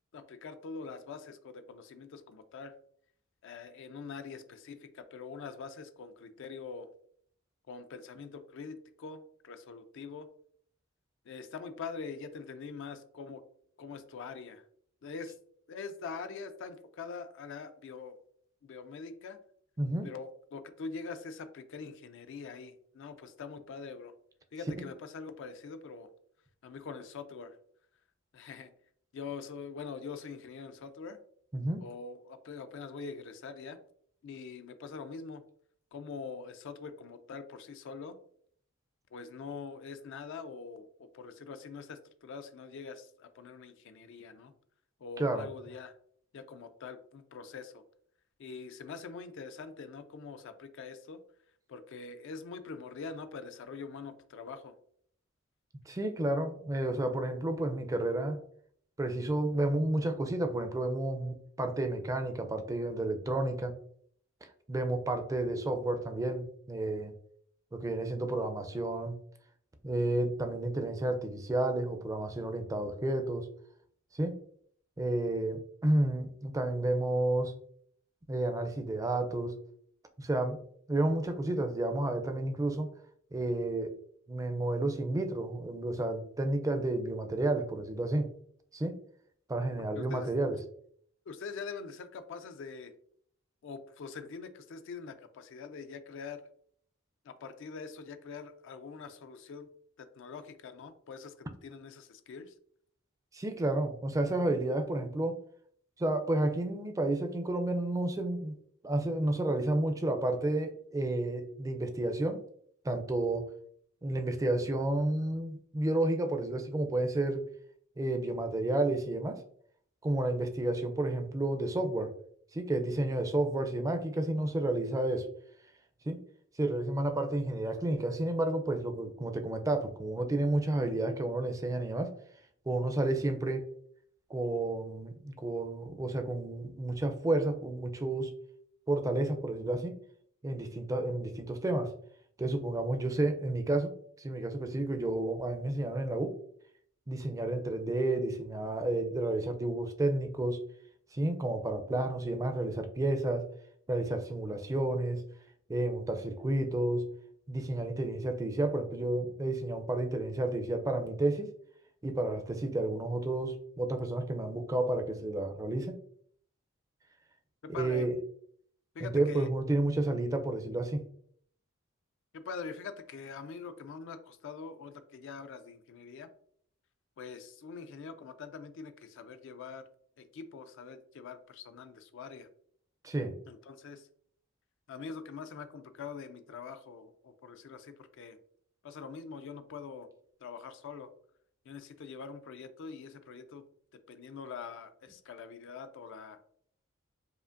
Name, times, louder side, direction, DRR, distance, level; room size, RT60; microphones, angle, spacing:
voice 1, 0.1-2.8 3.4-6.9 7.7-10.3 11.3-13.4 13.8-14.6 15.0-15.3 15.7-18.2 18.6-19.4 20.0-24.1 24.5-26.1 26.6-27.6 28.3-28.7 29.1-31.2 31.8-33.8 34.2-35.4 35.9-38.2 39.1-44.5 45.0-45.9 46.3-47.8 48.4-51.2 51.7-54.8 89.8-90.3 91.3-92.9 93.6-96.4 97.2-99.7 100.0-102.5 167.6-168.1 168.9-169.5 172.3-176.3 177.2-179.8 180.2-182.5 183.5-184.1 184.9-188.4 188.8-190.1 190.4-191.1 191.7-193.6 194.1-196.4, left 5 dB, 65° left, 10 dB, 0.4 m, -44 dB
voice 2, 19.8-20.1 31.5-31.8 45.2-45.5 55.9-58.4 59.0-63.7 64.7-67.1 67.7-69.2 69.8-73.5 74.1-74.3 75.0-77.5 78.3-79.6 80.2-80.6 80.9-82.9 83.3-83.9 84.3-88.3 88.7-88.9 89.5-90.6 103.3-105.4 106.0-108.6 108.8-112.4 112.8-113.5 114.0-117.4 118.0-119.4 120.0-122.1 122.5-125.3 126.1-126.2 126.6-132.1 132.7-133.6 134.3-138.3 138.9-139.9 140.4-141.9 142.4-143.9 144.2-146.4 147.1-150.6 151.1-153.5 153.9-155.2 155.7-157.0 157.5-161.5 162.0-166.0 167.7-168.1 169.0-171.0 183.0-183.4, right 2 dB, 15° right, 7 dB, 0.4 m, -31 dB
4.9 x 2.5 x 2.4 m, 0.62 s
head